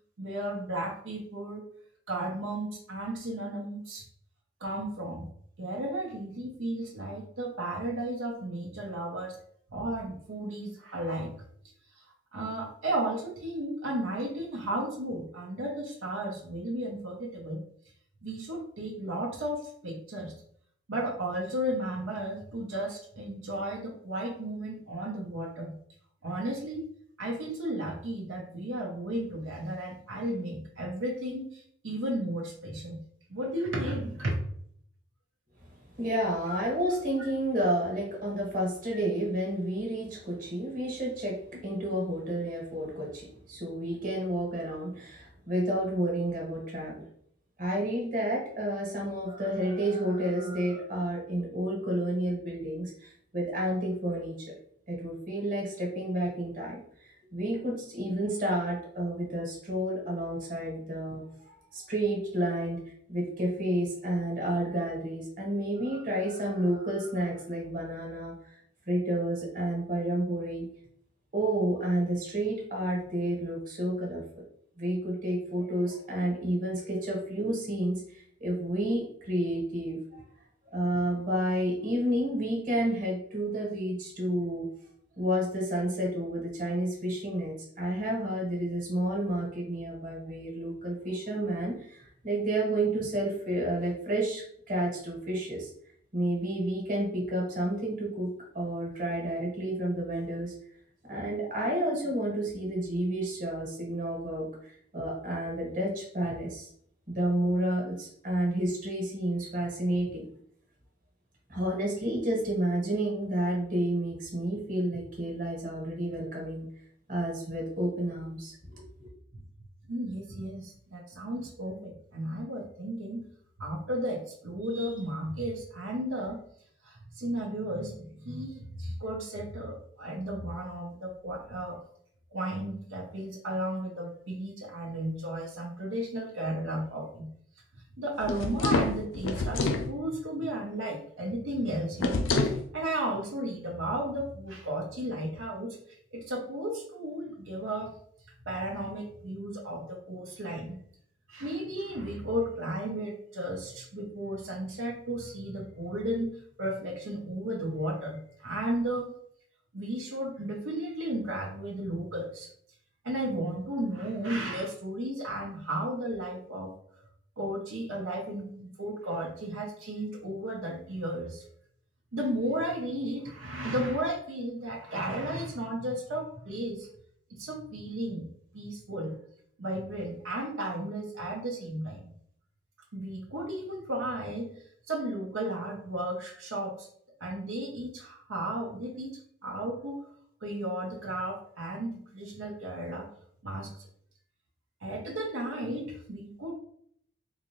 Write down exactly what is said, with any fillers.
where black pepper, cardamoms, and synonyms come from. Kerala really feels like the paradise of nature lovers and foodies alike. Uh, I also think a night in houseboat under the stars will be unforgettable. We should take lots of pictures, but also remember to just enjoy the quiet moment on the water. Honestly, I feel so lucky that we are going together and I'll make everything even more special. What do you think? Yeah, I was thinking uh, like on the first day when we reach Kochi, we should check into a hotel near Fort Kochi so we can walk around without worrying about travel. I read that uh, some of the heritage hotels there are in old colonial buildings with antique furniture. It would feel like stepping back in time. We could s- even start uh, with a stroll alongside the street lined with cafes and art galleries, and maybe try some local snacks like banana fritters and pajampuri. Oh, and the street art there looks so colorful. We could take photos and even sketch a few scenes if we creative. Uh, by evening, we can head to the beach to watch the sunset over the Chinese fishing nets. I have heard there is a small market nearby where local fishermen, like they are going to sell fi- uh, like fresh catch to fishes. Maybe we can pick up something to cook or try directly from the vendors. And I also want to see the Jewish uh, synagogue uh, and the Dutch palace. The murals and history seems fascinating. Honestly, just imagining that day makes me feel like Kerala is already welcoming us with open arms. Mm, yes, yes, that sounds perfect. And I was thinking after the explore the markets and the scenarios, we could sit uh, at the one of the qui- uh, quaint cafes along with the beach and enjoy some traditional Kerala coffee. The aroma and the taste are supposed to be unlike anything else, you know. And I also read about the Fort Kochi lighthouse. It's supposed to give a panoramic views of the coastline. Maybe we could climb it just before sunset to see the golden reflection over the water. And uh, we should definitely interact with the locals. And I want to know their stories and how the life of Kochi, a life in Fort Kochi has changed over the years. The more I read, the more I feel that Kerala is not just a place, it's a feeling, peaceful, vibrant, and timeless at the same time. We could even try some local art workshops, and they each how they teach how to create the craft and the traditional Kerala masks. At the night, we could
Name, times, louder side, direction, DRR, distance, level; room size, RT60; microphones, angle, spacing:
voice 1, 0.2-1.7 2.1-4.1 4.6-5.3 5.6-9.4 9.7-11.3 12.0-12.1 12.3-17.6 18.2-20.3 20.9-25.8 26.2-26.9 27.2-33.0 33.3-34.3 36.5-36.6 119.9-123.2 123.6-126.4 126.8-131.8 132.3-137.3 138.0-145.8 146.1-147.9 148.5-150.8 151.3-159.1 159.7-162.5 163.0-166.7 167.4-171.4 172.1-176.9 177.3-178.3 178.5-179.2 179.6-182.1 182.9-184.5 184.9-186.9 187.2-190.1 190.4-193.1 193.4-193.7 194.8-196.5, right 1 dB, 80° right, -2 dB, 0.7 m, -34 dB
voice 2, 36.0-47.0 47.6-54.6 54.9-62.8 63.1-68.6 68.9-70.7 71.3-74.2 74.8-80.2 80.7-84.7 85.2-95.7 96.1-100.5 101.1-106.7 107.1-110.2 111.5-116.7 117.1-118.7 119.0-119.1, right 1 dB, 40° right, -2 dB, 1.3 m, -30 dB
sound 1, 138.2-139.9 142.0-142.6, left 3 dB, 90° left, 0.5 m, -27 dB
3.7 x 2.7 x 3.0 m, 0.64 s
head